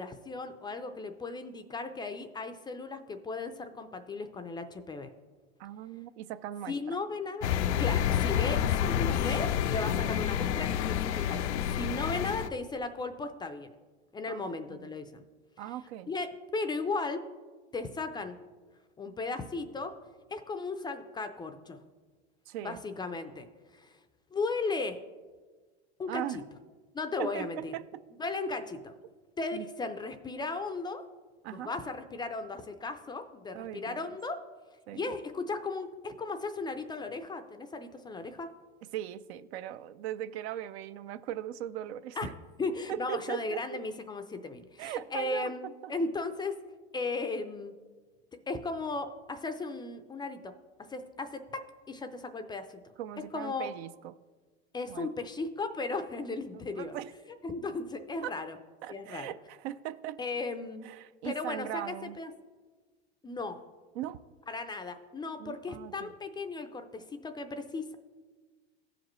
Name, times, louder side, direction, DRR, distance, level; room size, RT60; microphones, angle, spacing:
voice 1, 0.0-5.1 6.7-7.5 7.8-13.7 14.1-15.2 16.1-17.2 17.7-18.4 19.0-19.9 20.3-21.8 22.6-23.5 23.7-24.0 24.3-25.0 26.0-26.4 26.9-27.7 28.2-28.9 29.4-31.0 31.5-34.4 34.9-38.5 42.2-42.3 42.6-45.6 45.9-46.5 46.9-47.7 48.5-50.5 50.9-52.8 53.3-53.7 54.7-57.0 57.4-58.6 58.9-59.3 60.2-60.9 61.2-62.3 63.2-63.6 64.5-68.0, left 3 dB, 15° left, 8 dB, 0.4 m, -36 dB
voice 2, 5.6-7.0 8.6-9.0 10.0-10.2 14.3-14.4 14.7-14.9 15.6-16.1 22.5-22.8 26.1-26.4 27.2-27.9 29.5-29.7 31.4-31.7 33.5-34.0 34.9-35.1 38.9-42.3 42.9-43.6 44.8-45.9 53.0-54.1 54.9-55.1 56.5-57.1 58.2-58.4 58.8-60.2 60.8-62.2 63.9-64.2 65.4-66.1, right 12 dB, 70° right, 14 dB, 0.5 m, -39 dB
sound 1, 7.4-12.5, left 10 dB, 85° left, 0.5 m, -29 dB
15.0 x 5.1 x 3.1 m, 1.4 s
hypercardioid pair, 110°, 33 cm